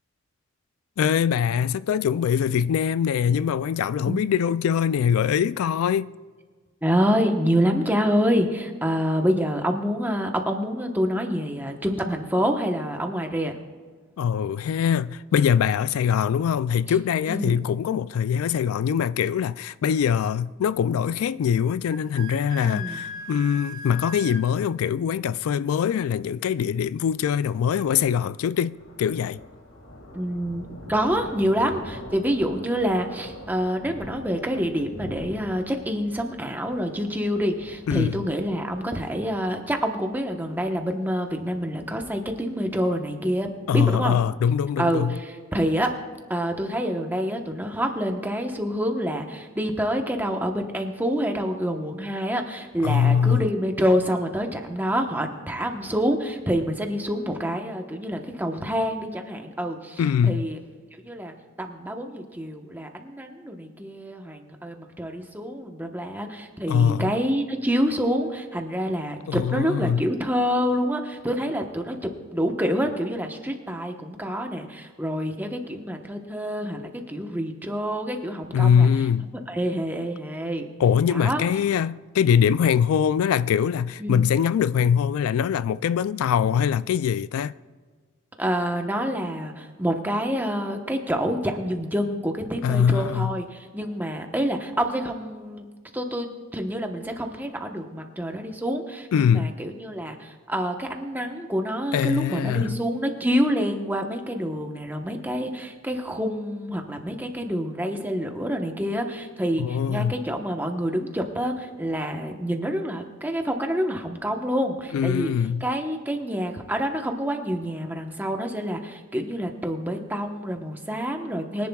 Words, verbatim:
Ê bà, sắp tới chuẩn bị về Việt Nam nè, nhưng mà quan trọng là không biết đi đâu chơi nè, gợi ý coi. Trời ơi, nhiều lắm cha ơi. Ờ, bây giờ ông muốn ờ, ông ông muốn tôi nói về ờ, trung tâm thành phố hay là ở ngoài rìa? Ừ ha, bây giờ bà ở Sài Gòn đúng không? Thì trước đây á, thì Ừ. cũng có một thời gian ở Sài Gòn nhưng mà kiểu là bây giờ nó cũng đổi khác nhiều á, cho nên thành ra Ừ. là ừm, mà có cái gì mới không? Kiểu quán cà phê mới hay là những cái địa điểm vui chơi nào mới không ở Sài Gòn trước đi, kiểu vậy. Ừm, có nhiều lắm. Thì ví dụ như là ờ, nếu mà nói về cái địa điểm mà để ờ, check in sống ảo rồi chill chill đi, Ừ, thì tôi nghĩ là ông có thể ờ, chắc ông cũng biết là gần đây là bên ờ, Việt Nam mình là có xây cái tuyến metro rồi này kia, ờ biết mà đúng không? ờ đúng đúng đúng Ừ, đúng. thì á ờ, tôi thấy là gần đây á tụi nó hot lên cái xu hướng là đi tới cái đâu ở bên An Phú hay đâu gần quận hai á, Ờ, là cứ đi metro xong rồi tới trạm đó họ thả ông xuống, thì mình sẽ đi xuống một cái ờ, kiểu như là cái cầu thang đi chẳng hạn. Ừ, ừ, thì kiểu như là tầm ba bốn giờ chiều là ánh nắng đồ này kia, hoàng ờ, mặt trời đi xuống bla bla á, ờ, thì cái nó chiếu xuống thành ra là ờ, chụp nó rất là kiểu thơ luôn á. Tôi thấy là tụi nó chụp đủ kiểu hết, kiểu như là street style cũng có nè, rồi theo cái kiểu mà thơ thơ, hoặc là cái kiểu retro, cái kiểu Hồng ừ. Kông là ê hề ê hề Ủa nhưng mà đó. cái cái địa điểm hoàng hôn đó là kiểu là Ừ. mình sẽ ngắm được hoàng hôn hay là nó là một cái bến tàu hay là cái gì ta? Ờ, nó là một cái ờ, cái chỗ chặn dừng chân của cái tuyến metro À, thôi, nhưng mà ý là ông sẽ không, tôi tôi hình như là mình sẽ không thấy rõ được mặt trời nó đi xuống, ừ, nhưng mà kiểu như là ờ, cái ánh nắng của nó cái lúc mà nó đi à, xuống nó chiếu len qua mấy cái đường này, rồi mấy cái cái khung, hoặc là mấy cái cái đường ray xe lửa rồi này kia á, ồ, thì ngay cái chỗ mà mọi người đứng chụp á là nhìn nó rất là cái cái phong cách nó rất là Hồng Kông luôn. ừ, Tại vì cái cái nhà ở đó nó không có quá nhiều nhà, và đằng sau nó sẽ là kiểu như là tường bê tông rồi màu xám, rồi thêm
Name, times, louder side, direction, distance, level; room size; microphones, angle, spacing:
voice 1, 1.0-6.1 14.2-29.4 37.9-38.2 43.7-45.2 52.8-53.5 60.0-60.5 66.7-67.1 69.3-70.1 78.5-79.3 80.8-87.5 92.6-93.4 99.1-99.5 101.9-102.8 109.6-110.1 114.9-115.7, left 8 dB, 90° left, 0.3 m, -23 dB
voice 2, 6.8-13.5 17.3-17.6 22.6-23.0 30.1-44.2 44.8-45.9 46.3-60.6 61.0-78.9 79.5-80.7 81.1-81.4 84.0-84.3 88.4-95.7 95.9-115.3 115.6-121.7, equal, 10° right, 1.0 m, -27 dB
Wind instrument woodwind instrument, 21.9-24.5, left 1 dB, 20° left, 2.3 m, -38 dB
Thunder, 26.0-43.0, left 1 dB, 70° left, 2.0 m, -45 dB
23.5 x 10.5 x 2.3 m
head